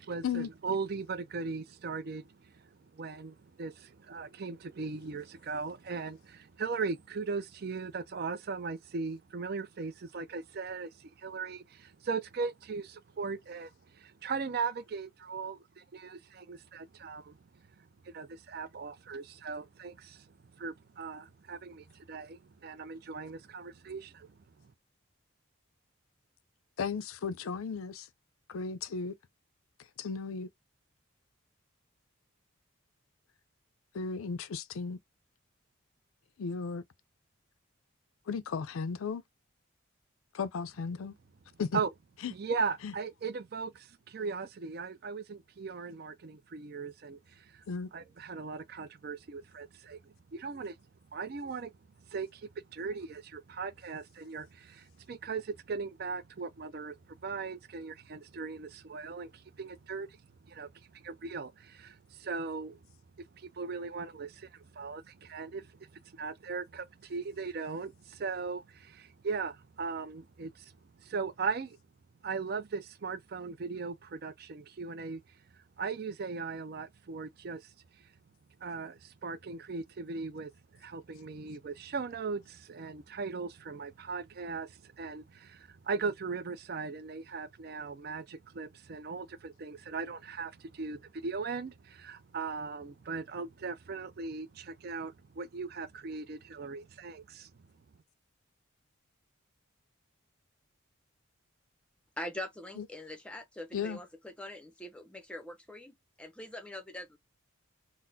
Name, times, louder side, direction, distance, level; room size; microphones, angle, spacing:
voice 1, 0.0-2.3 2.9-13.7 14.0-17.4 18.1-20.2 20.6-24.3 41.7-41.9 42.3-47.2 47.9-50.0 50.3-50.7 51.1-51.7 52.1-52.4 52.7-56.9 57.2-60.1 60.5-60.7 61.0-62.8 63.4-64.5 64.8-65.7 66.2-70.6 71.0-71.8 72.2-75.2 75.8-77.6 78.6-80.5 80.8-97.5, right 4 dB, 45° right, 0.4 m, -38 dB
voice 2, 26.8-28.1 28.5-29.1 30.0-30.5 33.9-35.0 36.4-36.8 38.3-39.2 40.3-41.1 41.6-41.8 42.2-42.3 42.8-42.9 47.7-47.9 102.8-102.9 103.7-104.0, left 5 dB, 75° left, 0.4 m, -35 dB
voice 3, 102.2-107.2, left 1 dB, 5° left, 0.5 m, -43 dB
3.9 x 2.0 x 2.6 m
head